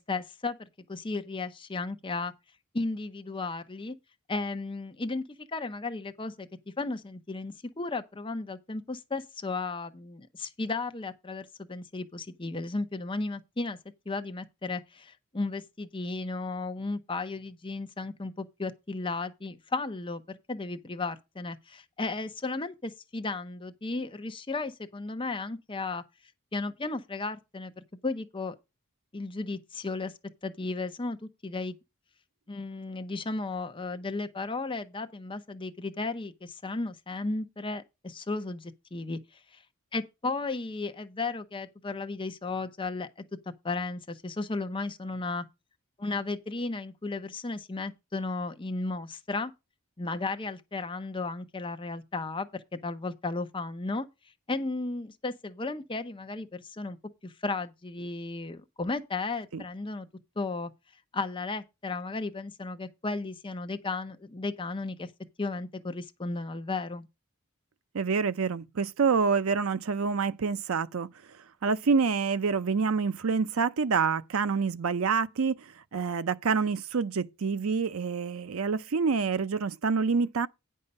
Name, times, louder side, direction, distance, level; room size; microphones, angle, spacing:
voice 1, 0.0-2.3 2.7-4.0 4.3-6.5 6.8-13.8 14.1-26.0 26.5-28.6 29.1-30.1 30.4-31.8 32.5-39.6 39.9-43.2 43.6-45.4 46.0-49.5 50.0-54.1 54.5-57.0 57.2-60.1 60.4-60.7 61.1-65.1 65.4-67.1, left 3 dB, 25° left, 0.7 m, -34 dB
voice 2, 67.9-71.1 71.6-80.5, right 5 dB, 70° right, 0.5 m, -27 dB
9.7 x 5.5 x 5.3 m
head